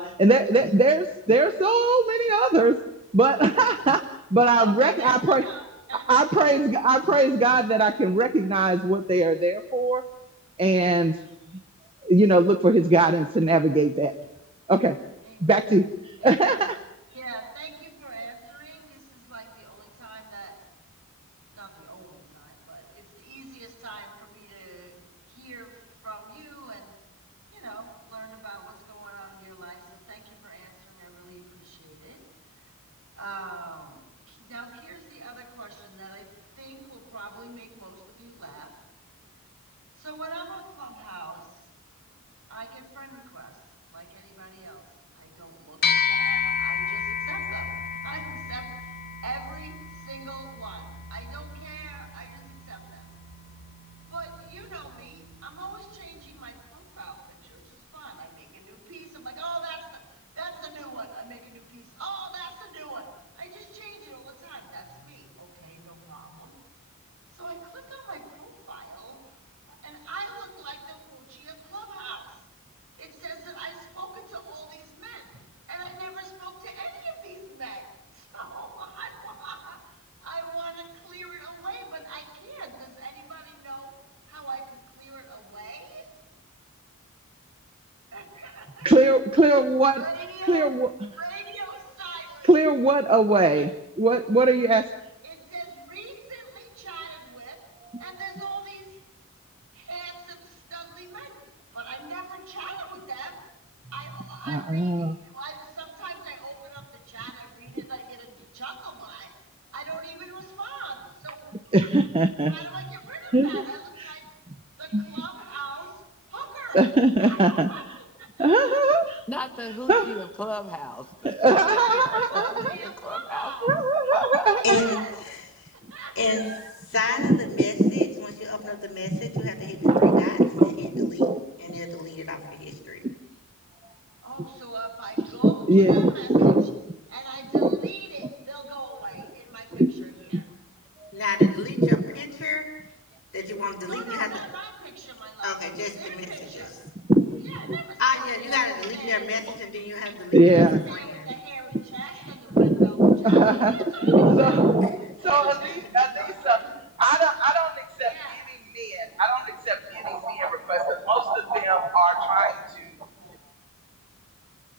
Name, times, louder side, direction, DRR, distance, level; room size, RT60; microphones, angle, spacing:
voice 1, 0.0-2.8 3.1-5.4 6.1-10.0 10.6-11.2 12.0-14.1 14.7-15.0 15.4-16.7 88.8-90.0 90.5-90.9 92.5-94.8 104.5-105.1 111.7-112.5 113.3-113.6 114.9-115.0 116.7-117.7 118.4-119.2 119.9-120.1 121.2-122.7 123.6-124.8 127.2-128.1 129.1-129.2 129.6-131.4 131.7-131.8 133.0-133.1 135.4-136.6 137.5-137.8 139.7-139.9 140.3-140.4 141.0-141.1 141.4-141.5 141.8-142.0 147.1-147.4 150.3-150.9 152.5-156.6 157.0-162.9, right 2 dB, 25° right, 9 dB, 0.9 m, -21 dB
voice 2, 4.6-5.6 5.9-6.5 15.2-15.6 16.2-16.7 17.1-20.5 21.5-25.0 25.3-26.9 27.5-32.2 33.2-38.7 40.0-41.7 42.5-43.6 43.9-44.8 45.1-47.7 48.0-53.1 54.1-63.0 63.3-66.5 67.3-69.4 69.7-72.4 73.0-77.9 78.1-83.9 84.3-86.1 88.1-89.2 89.8-90.7 91.2-92.5 93.5-93.7 95.2-97.6 98.0-99.0 99.7-101.4 101.7-103.4 103.9-109.3 109.7-111.5 112.5-114.2 114.8-116.0 116.3-116.8 117.2-118.9 121.7-123.7 124.6-125.2 125.9-126.7 134.2-136.7 137.1-140.4 143.8-145.6 145.8-146.7 147.4-149.2 150.5-154.6 155.2-155.8 156.2-156.7 158.0-158.4 163.2-163.4, right 3 dB, 90° right, 4 dB, 6.2 m, -40 dB
sound 1, 45.8-55.4, left 6 dB, 50° left, 2.3 m, -32 dB
voice 3, 119.3-121.4 121.7-121.8 122.1-123.5 124.1-124.5, left 1 dB, 5° left, 7 dB, 1.8 m, -35 dB
voice 4, 124.6-125.0 126.2-126.4 126.9-131.2 131.6-133.0 141.1-142.6 143.3-144.3 145.4-146.3 146.5-146.7 148.0-151.3, left 3 dB, 65° left, 4 dB, 4.8 m, -30 dB
27.0 x 17.5 x 9.0 m, 0.87 s
head